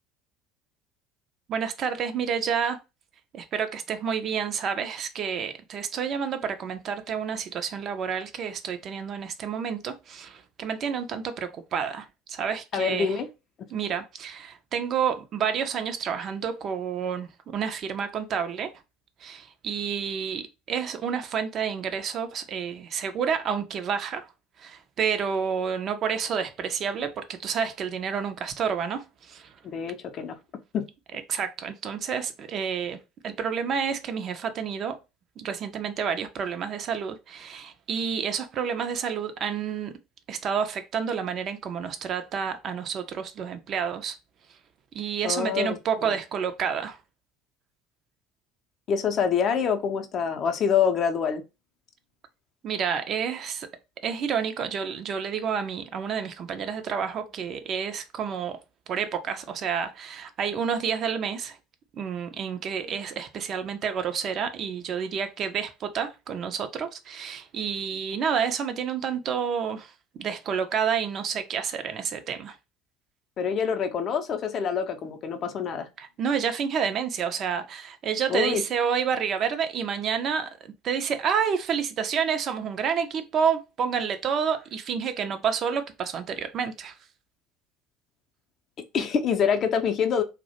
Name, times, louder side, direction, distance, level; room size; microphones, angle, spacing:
voice 1, 1.5-2.8 3.3-13.1 13.7-18.7 19.2-24.3 24.6-29.5 31.3-35.0 35.4-39.9 40.3-44.2 44.9-47.0 52.6-53.7 54.0-58.6 58.9-61.6 61.9-69.9 70.2-72.6 76.0-86.9, right 7 dB, 45° right, 0.4 m, -29 dB
voice 2, 12.7-13.3 29.6-30.3 30.7-30.8 45.2-45.8 46.0-46.2 48.9-51.4 73.4-75.9 78.3-78.6 88.9-90.2, left 7 dB, 45° left, 0.4 m, -26 dB
2.3 x 2.0 x 2.7 m
figure-of-eight pair, 65°, 0 cm